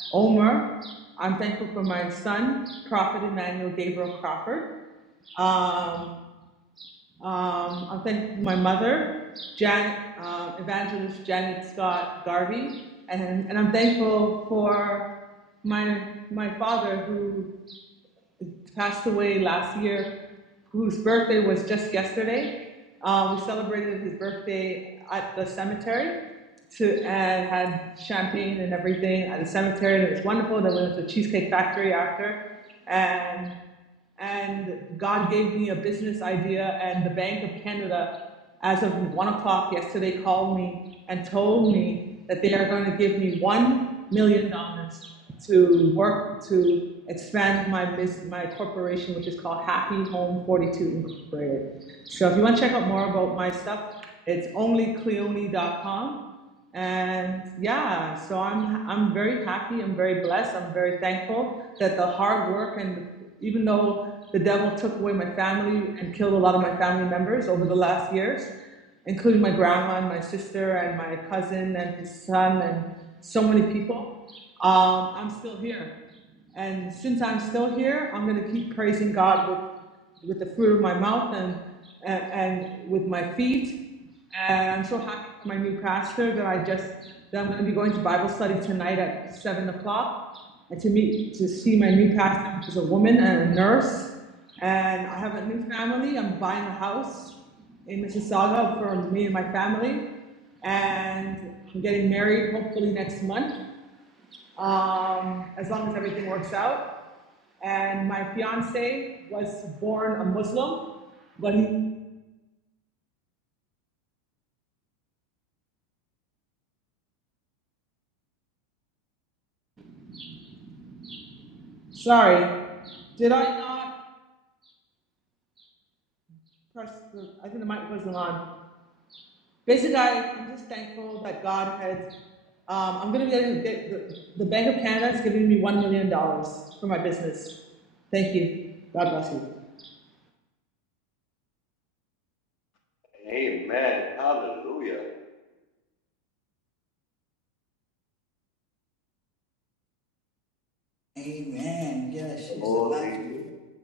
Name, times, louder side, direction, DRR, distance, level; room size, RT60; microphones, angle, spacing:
voice 1, 0.0-4.6 5.3-6.1 6.8-6.9 7.2-9.0 9.4-12.8 13.1-15.0 15.6-16.0 16.3-17.8 18.4-18.5 18.8-20.1 20.7-22.5 23.0-26.1 26.7-32.3 32.9-33.5 34.2-38.1 38.6-40.7 41.1-42.0 42.3-43.8 44.1-45.1 45.5-46.1 46.4-46.8 47.1-51.6 52.0-53.8 54.3-56.1 56.7-61.5 61.8-63.0 63.4-63.9 64.3-68.5 69.1-72.8 73.2-75.9 76.5-79.6 80.2-81.6 82.0-83.6 84.3-90.1 90.3-90.4 90.7-94.1 94.5-97.3 97.9-100.0 100.6-103.5 104.6-106.8 107.6-110.8 111.4-111.7 120.1-120.5 120.8-121.2 121.6-122.5 122.8-123.9 126.8-126.9 127.1-128.4 129.1-129.2 129.7-132.2 132.7-134.0 134.4-136.5 136.8-137.5 138.1-138.5 138.9-139.4, right 3 dB, 15° right, 1 dB, 1.0 m, -25 dB
voice 2, 143.1-145.0 152.5-153.5, left 4 dB, 45° left, 2 dB, 1.4 m, -28 dB
voice 3, 151.2-153.5, equal, 5° left, -2 dB, 2.1 m, -34 dB
8.6 x 5.3 x 5.1 m, 1.1 s
figure-of-eight pair, 85°, 0 cm